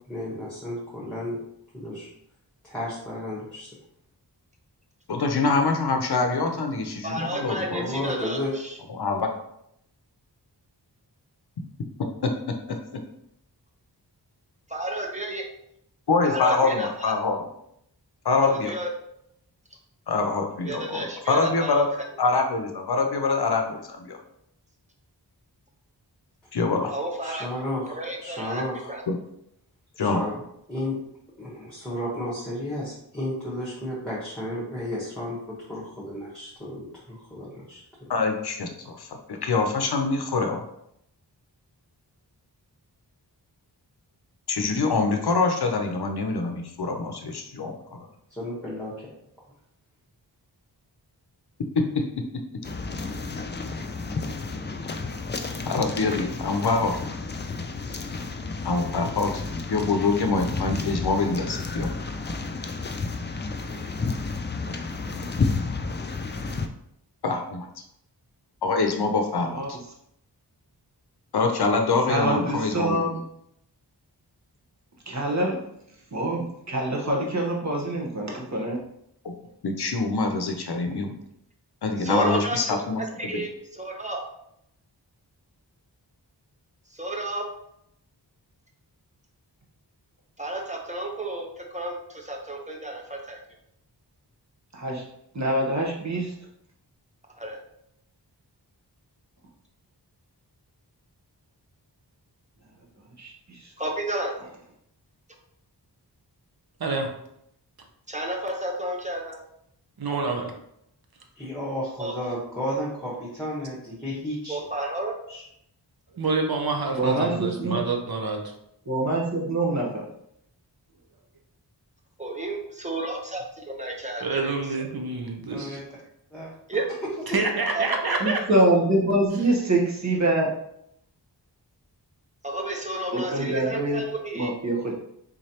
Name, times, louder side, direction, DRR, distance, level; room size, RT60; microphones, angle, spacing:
voice 1, 0.1-1.4 1.7-2.1 2.6-3.7 7.1-7.3 7.6-8.5 27.2-28.9 30.0-30.4 30.7-31.0 31.4-37.8 48.3-49.1 111.3-114.6 115.3-115.4 125.5-125.8 126.3-126.5 127.3-127.4, left 1 dB, ahead, -7 dB, 1.1 m, -33 dB
voice 2, 5.1-7.6 8.9-9.3 12.2-13.0 16.1-17.4 18.2-18.7 20.1-21.9 22.2-24.2 26.5-26.9 29.1-29.2 30.0-30.2 38.1-40.6 44.5-47.8 51.7-52.4 55.7-57.0 58.6-59.4 59.7-61.9 67.2-67.7 68.6-69.8 71.3-73.1 79.2-79.3 79.6-81.2 81.8-83.0 83.3-83.4, left 3 dB, 65° left, 4 dB, 0.6 m, -25 dB
voice 3, 7.0-8.4 14.7-15.4 16.2-17.1 18.4-18.9 20.7-21.9 26.9-27.5 27.9-28.6 28.9-29.0 82.0-82.7 83.2-84.2 86.9-87.4 90.4-93.4 97.4-97.6 103.8-104.3 108.1-109.4 112.0-112.1 114.5-115.1 122.2-124.5 126.7-126.8 127.7-128.2 132.4-134.5, right 1 dB, 15° right, 0 dB, 0.8 m, -31 dB
sound 1, 52.6-66.7, left 3 dB, 25° left, 0.3 m, -31 dB
voice 4, 72.1-73.2 75.1-75.6 76.1-78.8 94.7-95.0 95.3-96.3 103.2-103.7 116.9-117.8 118.9-120.1 128.2-130.5 133.1-134.0 134.3-134.9, right 1 dB, 40° right, -2 dB, 1.1 m, -25 dB
voice 5, 106.8-107.1 110.0-110.5 116.1-118.5 124.2-125.8 127.3-128.4, right 3 dB, 60° right, 3 dB, 0.8 m, -27 dB
3.8 x 3.1 x 2.8 m, 0.75 s
wide cardioid pair, 50°, 42 cm